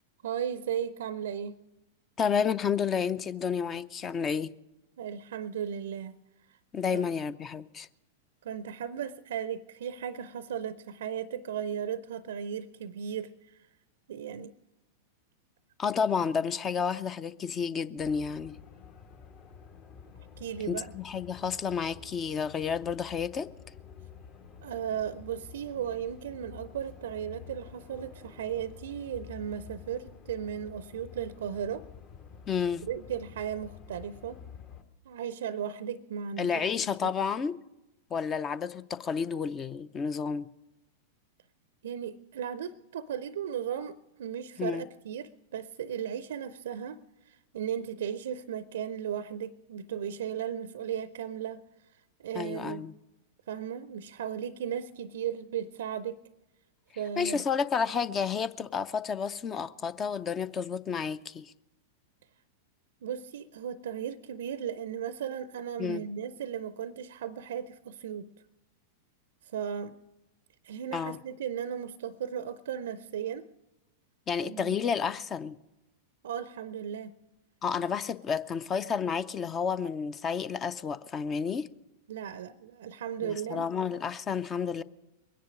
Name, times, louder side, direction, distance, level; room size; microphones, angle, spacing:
voice 1, 0.2-1.6 5.0-6.2 6.9-7.1 8.4-13.6 14.1-14.5 20.4-20.9 24.6-31.8 32.8-34.4 35.1-37.1 41.8-47.0 47.3-51.6 52.2-52.8 53.5-56.2 57.0-57.4 63.0-68.3 69.4-70.0 70.6-73.4 74.4-74.8 76.2-77.1 82.1-83.7, right 8 dB, 65° right, 0.5 m, -36 dB
voice 2, 2.2-4.5 6.7-7.9 15.8-18.6 20.7-23.5 32.5-32.9 36.4-37.6 38.1-40.5 44.6-44.8 52.3-52.9 57.2-61.5 65.8-66.1 70.9-71.2 74.3-75.6 77.6-81.7 83.2-84.8, left 6 dB, 25° left, 0.5 m, -31 dB
sound 1, 18.0-34.8, left 7 dB, 45° left, 1.6 m, -50 dB
22.5 x 10.5 x 4.9 m
figure-of-eight pair, 95°, 0 cm